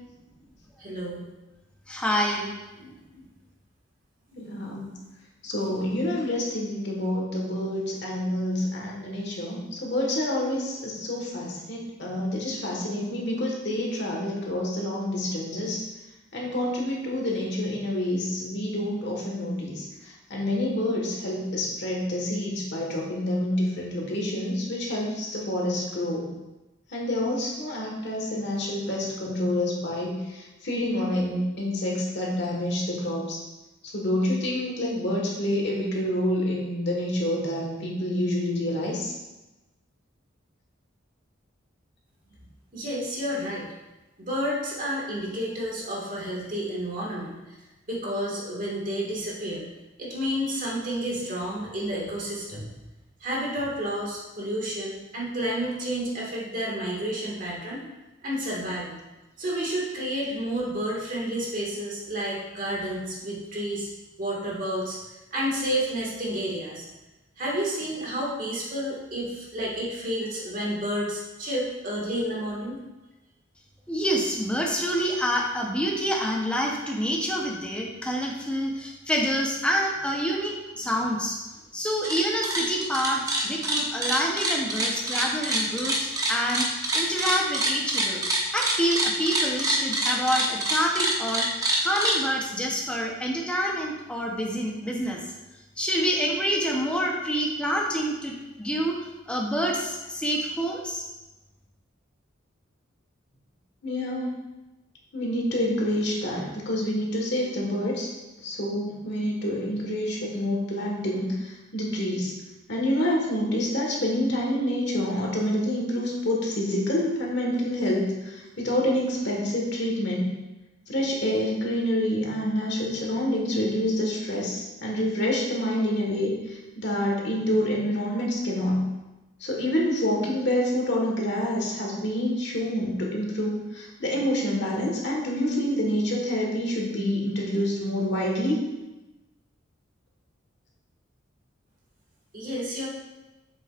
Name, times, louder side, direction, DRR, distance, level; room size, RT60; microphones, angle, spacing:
voice 1, 0.8-1.3 2.8-3.3 42.7-43.7 44.2-47.4 47.9-49.7 50.0-52.7 53.2-57.8 58.2-59.0 59.4-63.9 64.2-65.0 65.3-66.9 67.4-72.8 142.3-142.9, equal, 45° right, -4 dB, 1.8 m, -30 dB
voice 2, 1.9-2.5 73.9-81.4 81.7-88.2 88.5-95.2 95.8-99.0 99.3-101.0, equal, 5° left, -1 dB, 0.8 m, -27 dB
voice 3, 4.3-4.9 5.4-15.8 16.3-26.3 26.9-33.4 33.9-39.1 103.8-104.4 105.1-108.1 108.4-112.3 112.7-120.3 120.9-128.9 129.4-138.6, left 1 dB, 60° left, -2 dB, 1.6 m, -27 dB
sound 1, 81.9-82.2 82.4-92.2, right 1 dB, 20° right, 0.9 m, -25 dB
7.3 x 6.8 x 2.5 m, 1.1 s
head